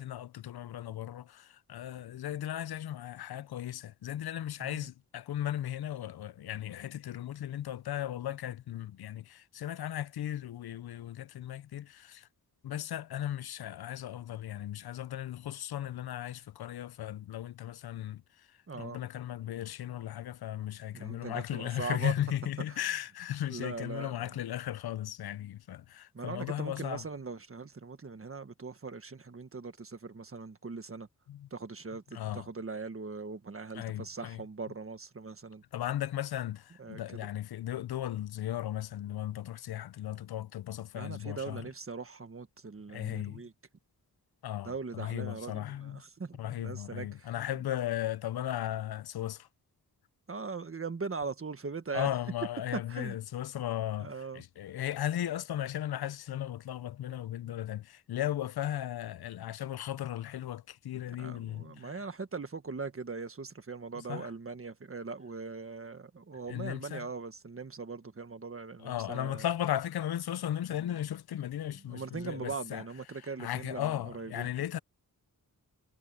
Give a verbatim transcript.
هنا قضيت طول عمري انا بره. آه زائد اللي انا عايز اعيش مع حياه كويسه، زائد اللي انا مش عايز اكون مرمي هنا و... و... يعني حته الريموت اللي انت قلتها والله كانت م- يعني سمعت عنها كتير و... و... وجت في دماغي كتير. بس انا مش عايز افضل، يعني مش عايز افضل، خصوصا ان انا عايش في قريه. فلو انت مثلا اه، ربنا كرمك بقرشين ولا حاجه فمش هيكملوا الدنيا معاك هتبقى للاخر صعبة. يعني. مش لا هيكملوا لا، معاك للاخر خالص يعني ف... ما انا اقول لك، فالموضوع انت هيبقى ممكن صعب. مثلا لو اشتغلت ريموتلي من هنا بتوفر قرشين حلوين، تقدر تسافر مثلا كل سنة، تاخد الشهادة، اه. تاخد العيال و- وهم العيال ايوه ايوه. تفسحهم بره مصر مثلا. طب عندك مثلا آه د- كده. يعني في دو- دول زيارة مثلا لما انت تروح سياحة اللي انت تقعد تتبسط فيها انا في اسبوع دولة شهر؟ نفسي اروحها موت، ال- ايه هي؟ النرويج. اه دولة احلامي رهيبة يا راجل. بصراحة. رهيبة الناس هناك. رهيبة، انا احب. طب انا سويسرا. اه، جنبنا على طول في بيتها يعني. اه ما هي في سويسرا. اه هي- هل هي اصلا، عشان انا حاسس ان انا بتلخبط منها وبين دولة تانية اللي هي بيبقى فيها الاعشاب الخضراء الحلوة الكتيرة دي وال... آه، ما هي الحتة اللي فوق كلها كده، هي سويسرا فيها الموضوع ده، صح. والمانيا في آه لا و... والله المانيا النمسا. اه، بس النمسا برضو فيها الموضوع ده، لأن اه انا النمسا متلخبط على فكره ما بين سويسرا والنمسا لان انا شفت المدينه مش هما مش الاتنين مش جنب بعض بس. يعني، هما كده كده الاتنين عج... بلد اه يعني قريبين. لقيتها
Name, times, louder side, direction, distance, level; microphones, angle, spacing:
voice 1, 0.0-12.3 12.6-18.5 18.7-27.0 31.3-31.5 32.1-32.5 33.7-34.4 35.7-41.7 42.9-43.4 44.4-46.0 46.4-49.5 51.9-62.0 64.1-64.3 66.5-67.1 68.8-72.8 73.4-74.8, left 12 dB, 90° left, 0.5 m, -36 dB
voice 2, 4.6-4.9 18.7-19.0 20.9-22.3 22.7-22.8 23.5-24.3 26.1-31.1 31.5-35.6 36.8-37.3 40.9-43.5 44.6-47.3 50.3-52.1 52.7-53.2 54.0-54.4 61.2-69.5 71.7-74.5, right 4 dB, 35° right, 1.5 m, -40 dB
wide cardioid pair, 125°, 36 cm